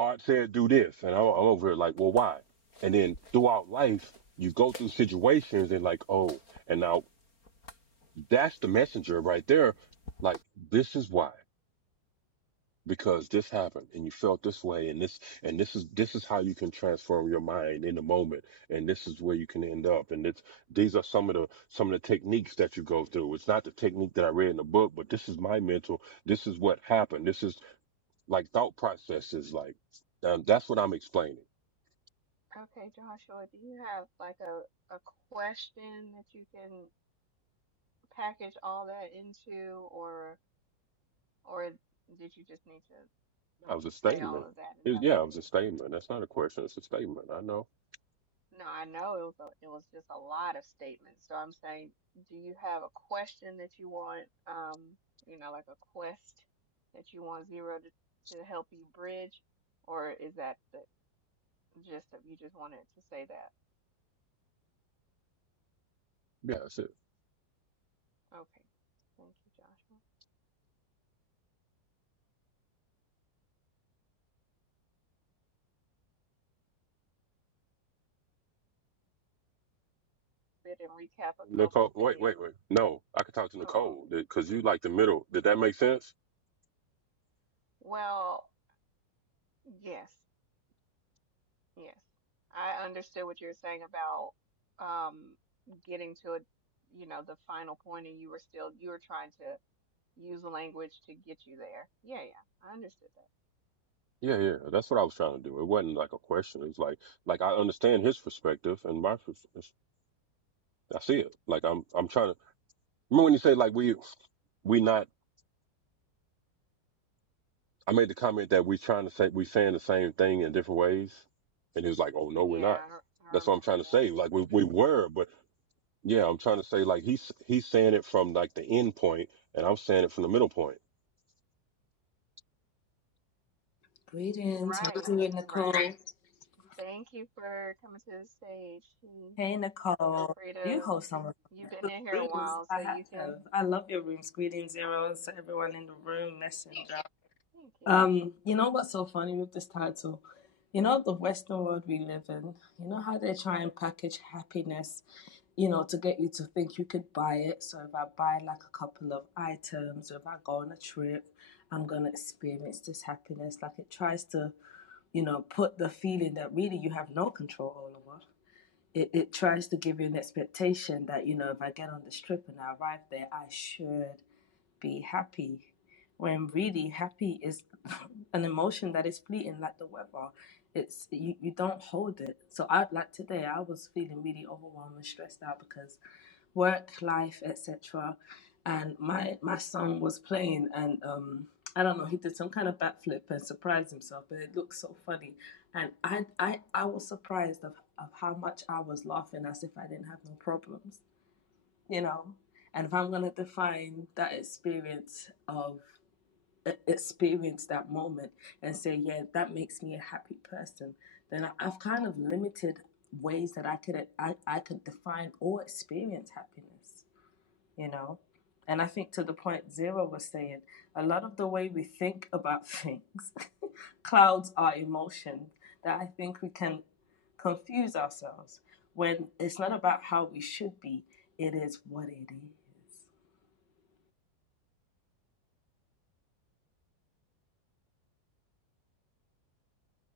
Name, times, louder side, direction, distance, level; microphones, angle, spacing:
voice 1, 0.0-2.4 2.8-4.1 4.4-6.4 6.7-7.0 8.2-9.7 10.2-11.4 12.9-27.7 28.3-29.7 30.2-31.4 43.6-44.4 44.9-47.6 66.4-66.9 81.6-86.1 104.2-109.2 109.6-109.7 110.9-112.3 113.1-114.1 114.6-115.0 117.9-121.2 121.8-122.8 123.3-125.3 126.0-129.3 129.5-130.8, right 9 dB, 60° right, 0.7 m, -28 dB
sound 1, 2.0-10.4, left 2 dB, 50° left, 6.1 m, -53 dB
voice 2, 32.5-35.0 35.3-36.9 38.1-40.4 41.4-41.8 42.1-43.1 43.8-45.1 45.3-45.4 48.5-55.0 55.3-56.2 56.9-57.9 58.3-59.4 59.9-60.9 61.7-62.8 63.1-63.5 68.3-68.5 69.2-69.3 69.6-70.0 80.6-82.3 83.6-84.0 87.8-88.5 89.6-90.1 91.8-91.9 92.5-94.3 94.8-95.4 95.7-96.4 96.9-99.6 100.2-103.3 122.4-124.0 134.5-135.1 135.4-135.9 136.8-139.4 140.1-140.9 141.5-143.4 147.5-148.0, right 3 dB, 40° right, 3.0 m, -42 dB
voice 3, 134.1-135.9 139.4-140.3 140.6-141.3 141.6-141.7 142.1-142.4 142.7-147.0 147.9-150.3 150.7-168.2 168.9-174.2 174.8-175.6 176.2-191.5 191.8-200.8 201.9-202.3 202.7-205.8 206.7-210.9 211.3-212.8 213.1-216.7 217.8-218.2 218.7-226.8 227.4-228.5 229.0-231.0 231.4-232.5, left 6 dB, 70° left, 2.6 m, -33 dB
omnidirectional pair, 2.0 m